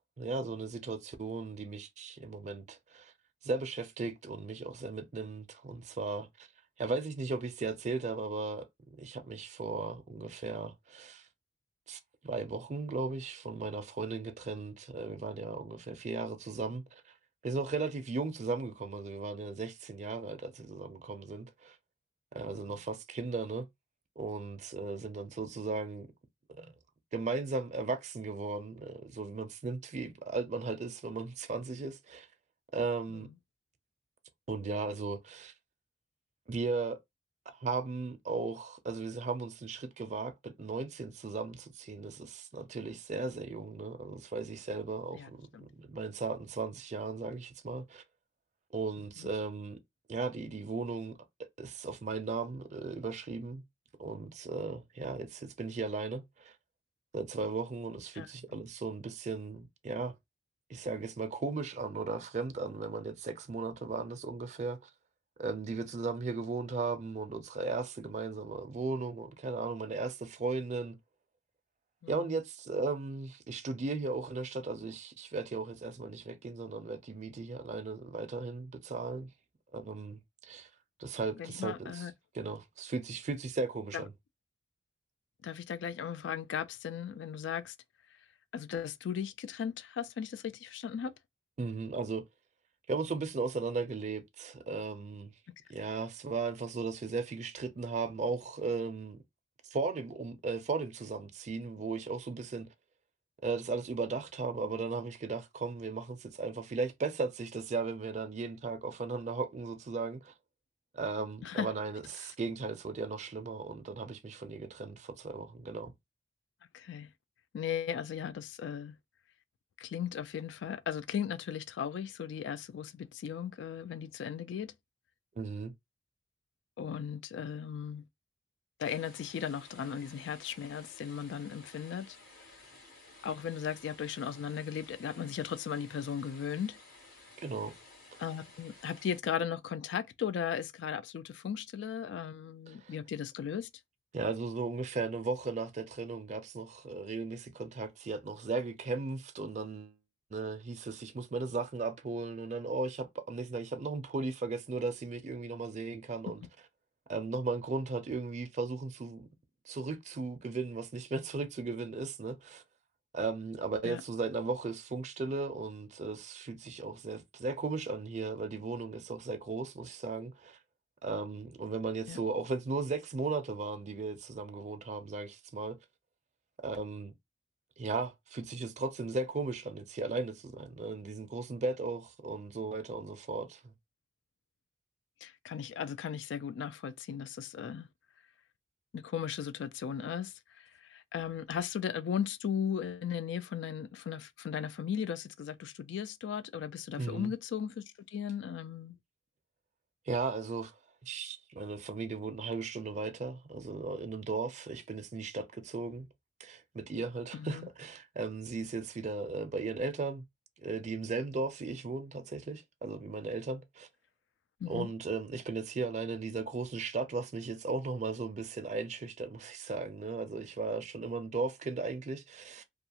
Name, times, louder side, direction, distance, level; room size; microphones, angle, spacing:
voice 1, 0.2-3.1 3.4-6.5 6.8-8.7 9.0-11.3 11.9-17.0 17.4-21.8 22.3-23.7 24.2-26.1 26.5-26.7 27.1-32.3 32.7-33.3 34.5-35.5 36.5-37.0 37.5-48.0 48.7-49.8 50.1-51.1 51.6-53.6 54.0-56.5 57.1-60.1 60.7-64.9 65.4-71.0 72.1-79.3 79.7-80.7 81.0-82.1 82.3-84.1 91.6-92.2 92.9-95.3 95.7-99.2 99.7-102.7 103.4-110.3 110.9-115.9 125.4-125.7 137.4-137.7 138.1-138.2 142.7-142.9 144.1-150.0 150.3-156.4 157.1-159.3 159.7-162.6 163.1-170.6 171.0-175.8 176.6-177.1 177.8-183.7 197.0-197.3 200.1-200.8 201.0-206.1 206.4-210.2 210.6-213.9 214.7-222.6, right 4 dB, 40° right, 0.4 m, -36 dB
voice 2, 22.5-22.8 33.1-33.2 45.1-45.7 49.2-49.3 58.1-58.6 72.0-72.2 81.4-82.1 83.9-84.0 85.4-87.7 88.5-91.1 111.4-111.7 112.2-112.3 116.7-117.1 117.5-118.9 119.8-124.7 126.8-128.0 128.8-132.2 133.2-136.8 138.2-143.7 163.8-164.0 172.1-172.2 185.2-187.9 188.9-199.0 207.3-207.7 214.6-214.9, left 8 dB, 80° left, 0.3 m, -37 dB
sound 1, 128.8-139.2, left 2 dB, 55° left, 1.0 m, -55 dB
2.4 x 2.3 x 2.8 m
head